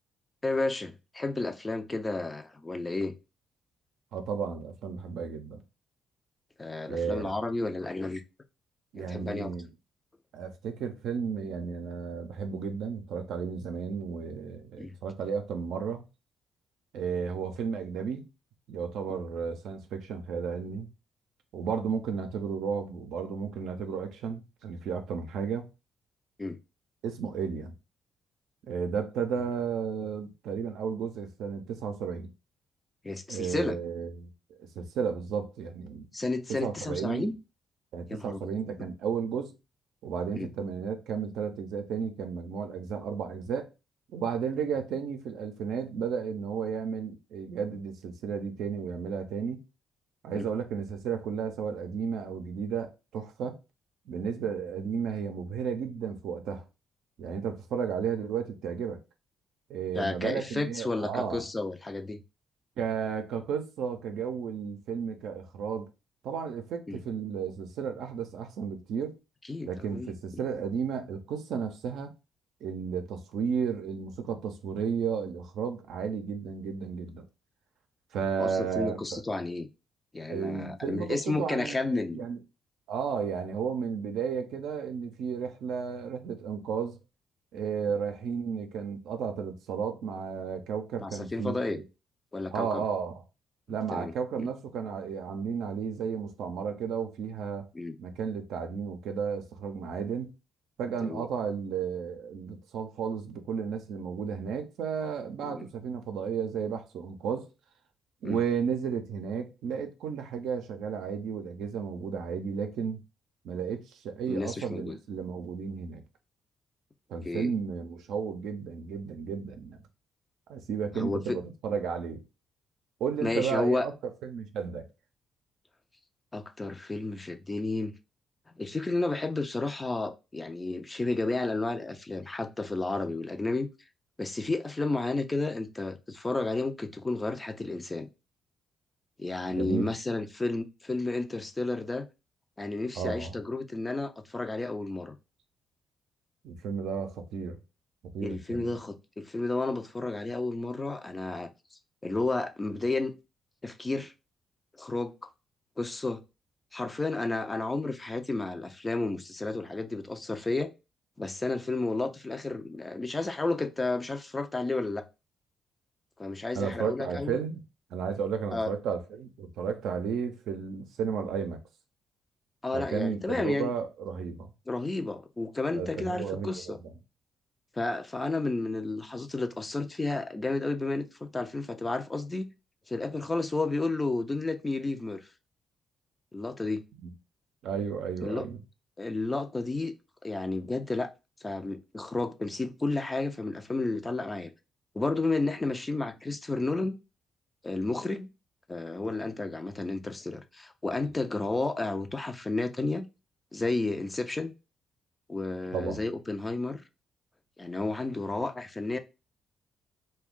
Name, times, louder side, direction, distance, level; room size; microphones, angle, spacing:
voice 1, 0.4-3.1 6.6-8.2 9.0-9.5 14.8-14.9 26.4-26.6 33.0-33.8 36.1-37.3 38.1-38.5 40.3-40.5 50.3-50.5 59.9-62.2 66.9-67.0 69.5-70.1 78.4-79.7 80.1-82.2 91.0-91.8 92.3-92.8 93.9-94.1 97.7-98.0 101.0-101.2 105.4-105.7 108.2-108.4 114.3-115.0 117.2-117.5 120.9-121.4 123.2-123.9 126.3-127.9 128.6-133.7 134.2-138.1 139.2-142.1 142.6-145.2 148.2-151.5 152.0-153.1 153.6-154.1 154.8-155.1 155.8-156.2 156.7-160.7 161.2-165.1 166.2-167.4 168.5-168.7 172.6-173.7 174.7-176.8 177.8-182.5 182.9-185.3 186.3-186.8 188.2-188.5 189.0-189.9 190.2-191.1 191.4-194.5 194.9-197.0 197.6-198.3 198.7-203.1 203.5-204.5 205.3-206.8 207.6-209.0, left 2 dB, 25° left, 0.4 m, -32 dB
voice 2, 4.1-5.6 6.9-7.2 8.9-9.7 10.3-16.0 16.9-18.3 18.7-20.9 21.5-25.7 27.0-27.7 28.7-32.3 33.3-34.3 34.8-36.1 36.5-37.3 37.9-39.5 40.0-43.7 44.1-49.6 50.2-53.6 54.1-56.6 57.2-59.0 59.7-61.4 62.8-65.9 66.2-69.2 69.6-72.1 72.6-77.3 78.1-79.2 80.3-82.4 82.9-87.0 87.5-91.8 92.5-93.2 93.7-97.7 98.0-100.3 100.8-107.5 108.2-113.0 113.4-116.0 117.1-119.8 120.5-122.2 123.0-123.9 124.2-124.9 139.5-139.9 143.0-143.3 146.4-147.6 148.1-148.8 166.5-167.6 167.9-171.6 172.7-174.5 175.7-176.9 187.0-187.1 187.6-188.6 205.7-206.0, right 6 dB, 80° right, 0.5 m, -33 dB
2.4 x 2.2 x 3.5 m
supercardioid pair, 65°, 0 cm